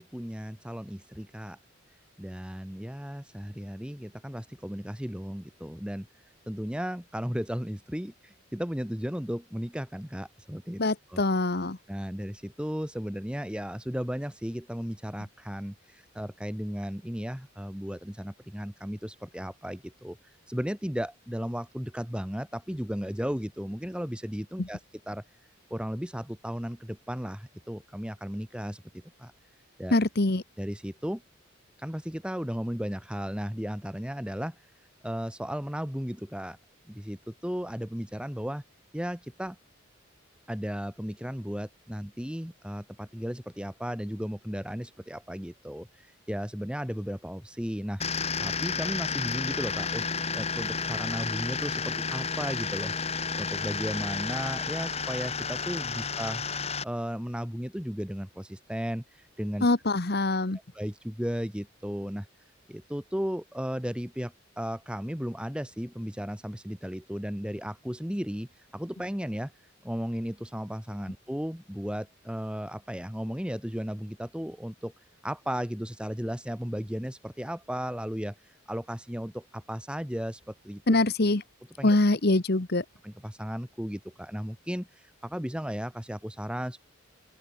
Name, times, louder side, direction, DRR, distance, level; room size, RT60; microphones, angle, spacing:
voice 1, 0.0-1.6 2.2-6.1 6.5-10.8 11.1-11.2 11.9-24.8 25.1-25.2 25.7-28.8 29.2-29.3 29.8-30.0 30.6-31.2 31.8-34.7 35.0-36.6 36.9-38.6 38.9-39.6 40.5-48.0 48.4-50.0 50.3-56.4 56.8-59.7 60.7-62.3 62.7-69.5 69.8-74.9 75.2-80.8 81.8-81.9 83.0-86.8, equal, 5° right, 1.4 m, -35 dB
voice 2, 10.8-11.8 24.6-24.7 29.9-30.4 59.6-60.6 80.9-81.4 81.8-82.8, left 2 dB, 50° left, 1.3 m, -24 dB
sound 1, 48.0-56.8, left 5 dB, 30° left, 3.5 m, -31 dB
open air
head